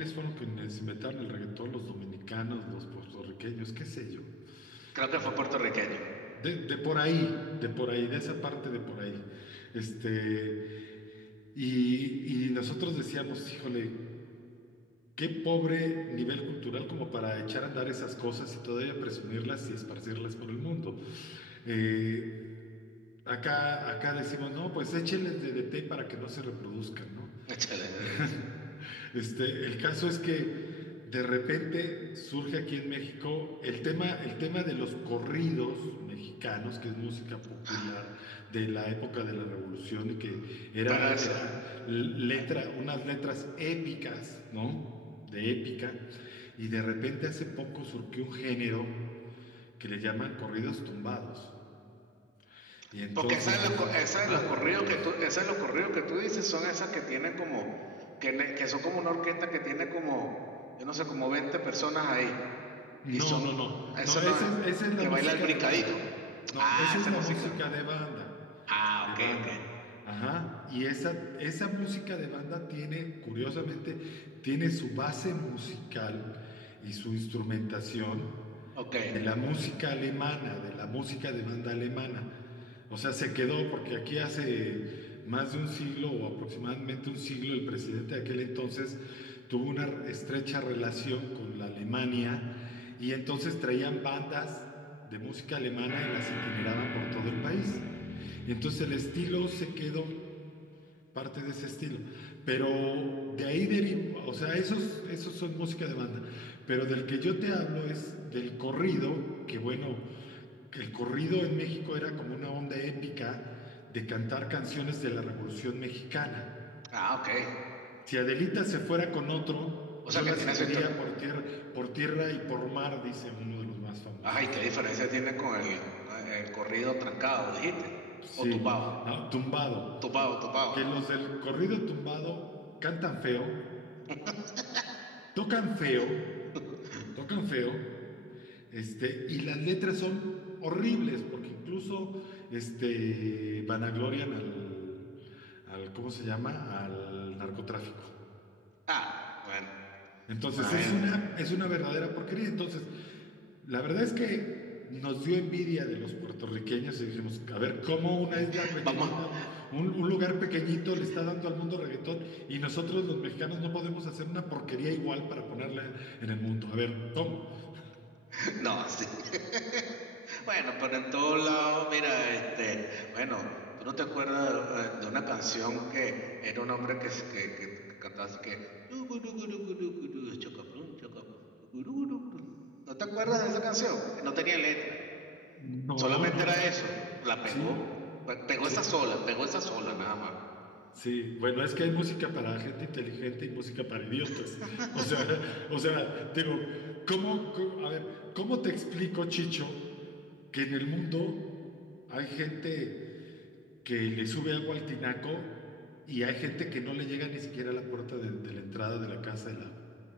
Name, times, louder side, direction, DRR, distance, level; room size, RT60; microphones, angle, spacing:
voice 1, 0.0-5.0 5.4-5.5 6.4-11.3 11.5-14.0 15.2-22.3 23.2-44.8 45.3-49.0 49.4-51.5 52.5-53.9 54.3-55.0 63.0-63.8 64.0-65.9 66.5-68.3 69.1-69.5 70.0-78.3 79.1-94.6 95.1-97.8 98.1-100.1 101.1-110.4 110.7-116.5 118.1-119.8 120.1-124.3 128.2-128.7 129.0-129.9 130.7-132.5 132.8-133.6 135.4-136.2 137.2-137.8 138.4-140.3 140.6-145.0 145.3-148.1 150.3-153.3 153.6-154.5 154.8-167.9 183.2-183.4 185.6-186.6 187.5-187.7 188.6-188.9 191.0-199.8 200.5-201.4 202.1-203.0 203.2-203.3 203.8-205.5 206.1-209.8, left 2 dB, 50° left, 5 dB, 1.4 m, -34 dB
voice 2, 4.9-6.0 27.5-28.2 37.6-37.9 40.9-41.4 42.3-42.4 53.2-57.6 58.2-60.3 60.8-62.3 63.1-63.5 63.9-64.5 65.0-66.0 66.6-67.5 68.7-69.6 78.7-79.1 116.9-117.5 120.1-120.9 124.2-127.9 128.4-128.9 130.0-130.7 134.4-134.8 136.8-137.1 148.9-149.7 150.5-150.9 158.3-159.5 168.3-169.8 170.2-173.4 173.8-177.7 178.0-178.6 178.9-181.2 181.7-182.4 182.9-184.8 186.0-186.9 187.2-187.8 188.3-190.3 194.2-194.4 194.8-195.2, right 3 dB, 45° right, 1 dB, 2.4 m, -32 dB
sound 1, 95.9-100.1, left 1 dB, 15° left, 1.4 m, -40 dB
22.5 x 17.5 x 9.9 m, 2.7 s
head